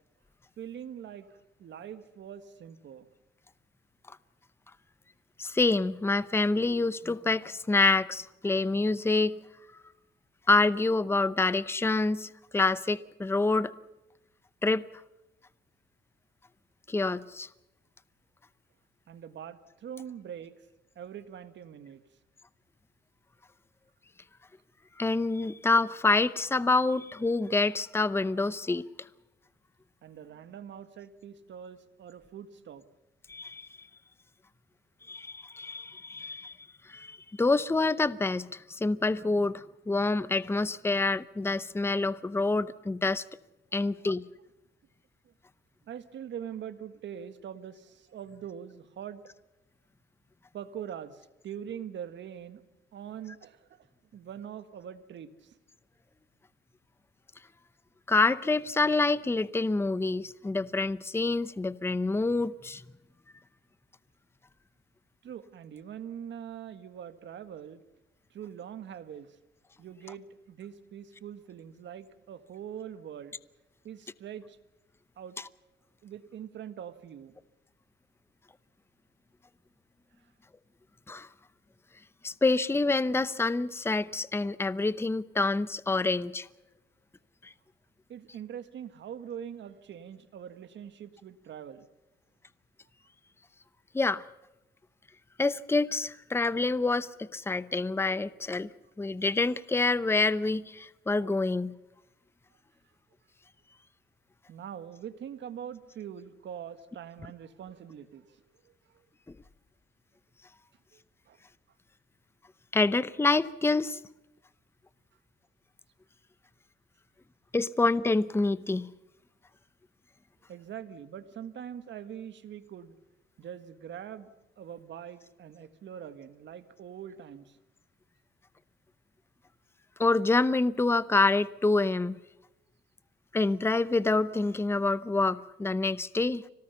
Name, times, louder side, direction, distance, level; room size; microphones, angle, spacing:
voice 1, 0.6-3.1 19.1-20.6 21.0-22.0 30.0-32.8 43.7-44.1 45.2-45.3 45.8-49.2 50.5-52.6 52.9-53.9 54.1-55.6 65.2-67.8 68.3-69.4 69.8-73.4 73.8-74.6 75.2-75.4 76.0-77.3 88.1-91.9 104.5-109.0 110.9-111.0 111.3-111.4 120.5-123.0 123.4-124.3 124.6-127.6, right 9 dB, 65° right, 1.7 m, -43 dB
voice 2, 5.4-9.4 10.5-13.7 14.6-14.8 16.9-17.5 25.0-28.9 33.3-33.9 35.1-36.5 36.9-43.2 43.7-44.3 58.1-62.8 81.1-81.3 82.2-86.5 87.4-87.5 93.9-94.2 95.4-98.7 99.0-101.7 112.7-114.0 117.5-118.9 130.0-132.2 133.3-136.4, left 3 dB, 10° left, 0.7 m, -27 dB
25.5 x 18.0 x 7.0 m
cardioid pair, 90°, 20 cm